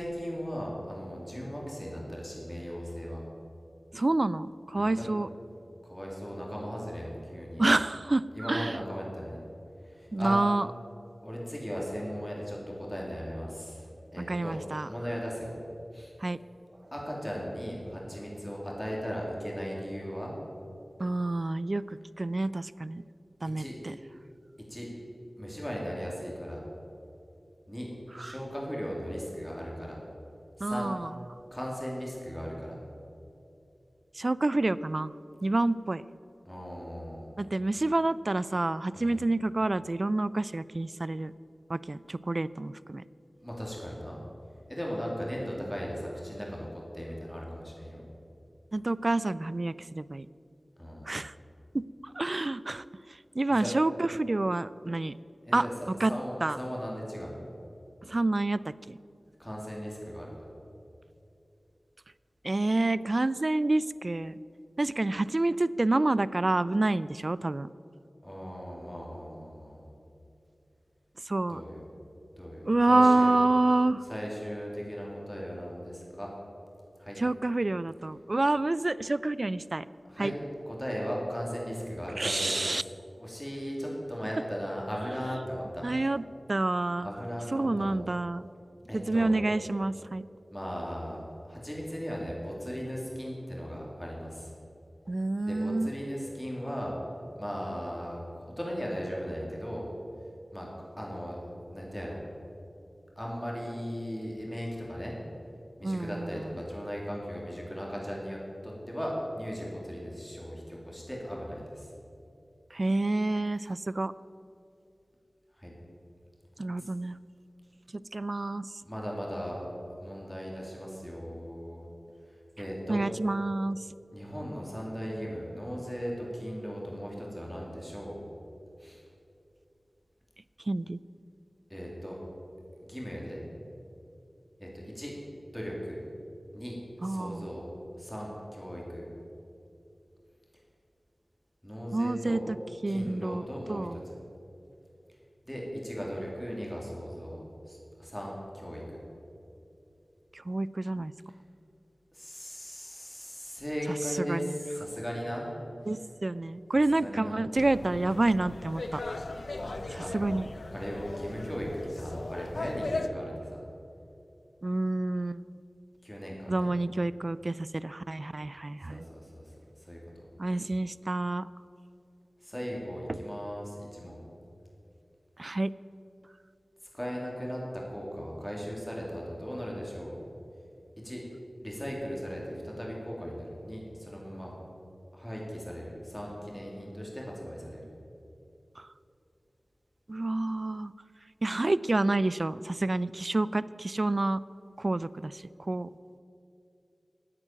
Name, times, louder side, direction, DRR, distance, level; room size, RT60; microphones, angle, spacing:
voice 1, 0.0-3.2 4.7-5.0 5.8-7.7 8.3-9.4 9.9-10.4 11.2-13.8 14.1-14.6 14.8-15.6 15.9-16.1 16.9-20.3 23.6-23.7 24.7-24.9 25.4-26.6 27.7-27.9 28.2-30.0 30.6-30.9 31.5-32.8 36.4-37.3 38.9-39.2 43.4-44.2 44.7-46.7 46.9-48.1 50.8-51.2 53.5-53.7 55.4-55.7 56.1-57.4 59.4-60.2 68.2-69.8 71.5-71.8 72.4-73.3 74.0-76.3 77.0-77.2 80.0-80.3 80.6-82.8 83.1-85.8 86.9-88.0 88.9-89.3 90.5-94.5 95.4-96.9 97.4-98.3 98.6-99.9 100.5-100.7 101.0-101.4 101.7-102.2 103.2-105.1 105.8-111.9 115.6-115.7 116.8-116.9 118.8-119.6 120.0-121.8 122.6-123.0 124.1-128.2 128.8-129.0 131.7-132.2 132.8-133.4 134.6-135.1 135.5-136.0 136.5-136.8 137.0-137.7 138.0-139.0 141.6-142.4 142.9-144.2 145.4-149.0 152.1-155.5 156.9-157.4 159.6-160.4 160.7-161.7 161.9-163.6 166.0-166.7 168.9-169.4 169.9-170.2 172.4-174.2 176.9-177.6 177.9-180.2 181.0-181.2 181.6-184.5 185.1-187.8, equal, 10° left, -3 dB, 3.1 m, -37 dB
voice 2, 3.9-5.3 7.6-8.8 10.1-10.7 14.2-14.9 16.2-16.4 21.0-21.8 22.2-23.0 23.4-23.9 28.2-28.3 30.6-31.1 34.2-35.1 35.4-36.0 37.4-41.3 41.7-43.0 48.7-50.3 51.1-51.3 51.7-51.8 52.2-52.8 53.4-55.1 55.5-55.7 56.0-56.1 56.4-56.6 58.1-58.6 58.9-59.0 62.4-64.3 64.8-67.7 71.3-71.6 72.6-74.0 77.2-79.8 80.2-80.3 82.2-82.8 85.8-86.2 86.5-87.1 87.5-88.5 88.9-90.2 95.1-95.9 105.8-106.5 112.7-114.1 116.6-117.2 118.1-118.7 122.9-123.8 130.7-131.0 137.0-137.5 141.9-142.4 142.8-143.4 143.7-144.0 150.5-151.1 154.3-154.5 155.9-159.0 160.1-160.5 164.6-165.4 166.5-169.0 170.4-171.4 175.4-175.7 190.1-190.9 191.4-194.4 194.8-195.4 195.7-195.9, right 2 dB, 50° right, 17 dB, 0.3 m, -28 dB
sound 1, 157.5-163.1, left 2 dB, 80° left, 0.6 m, -38 dB
9.8 x 9.4 x 9.1 m, 2.6 s
wide cardioid pair, 60°, 0 cm